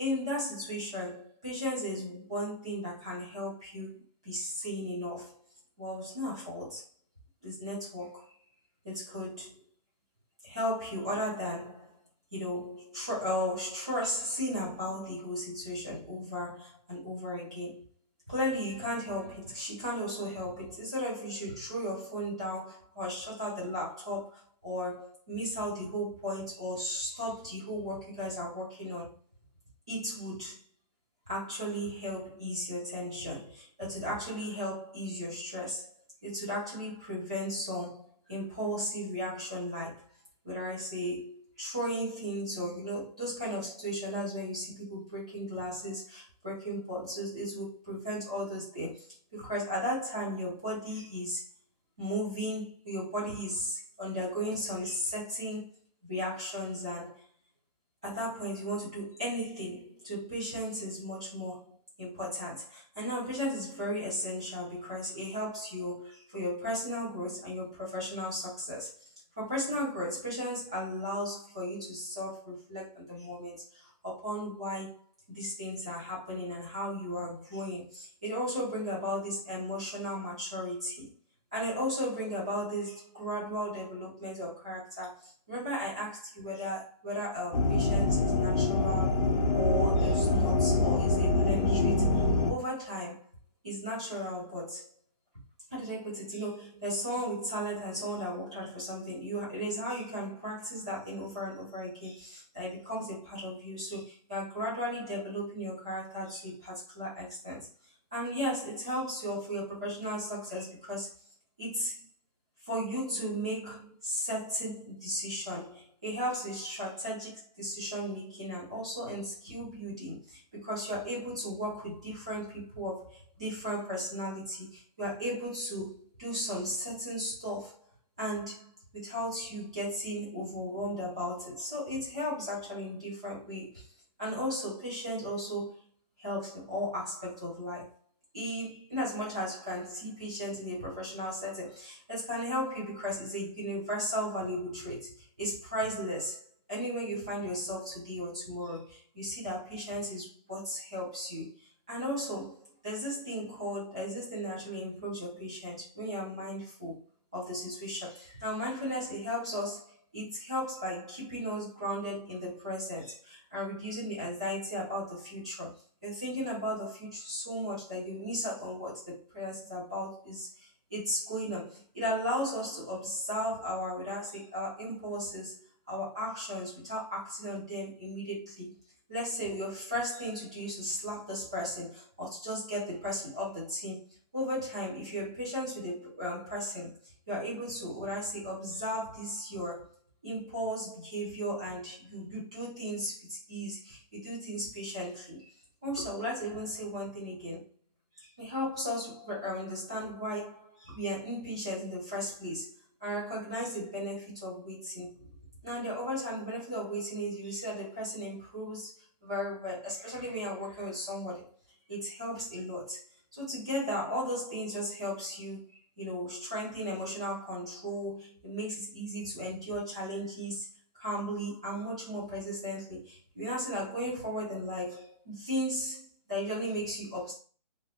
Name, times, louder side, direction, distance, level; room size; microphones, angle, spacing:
voice 1, 0.0-5.4 5.8-6.8 7.4-8.3 8.8-9.7 10.4-11.9 12.3-17.8 18.3-29.1 29.9-30.6 31.3-35.9 36.2-40.0 40.4-49.1 49.3-51.4 52.0-55.7 56.0-57.2 58.0-69.1 69.4-75.0 75.3-81.1 81.5-89.3 89.5-93.3 93.6-94.9 95.7-107.7 108.1-111.1 111.6-112.0 112.6-127.8 128.2-128.7 129.0-133.9 134.2-135.8 136.2-137.9 138.3-157.0 157.3-178.7 179.1-184.1 184.3-187.0 187.3-189.9 190.2-195.5 195.8-197.6 198.2-202.7 203.0-205.2 205.6-211.5 211.9-213.0 213.3-215.6 216.0-220.7 221.0-227.3, equal, 10° right, 0.4 m, -36 dB
sound 1, 87.5-92.5, left 2 dB, 75° left, 0.6 m, -25 dB
2.4 x 2.0 x 2.8 m
hypercardioid pair, 175°, 21 cm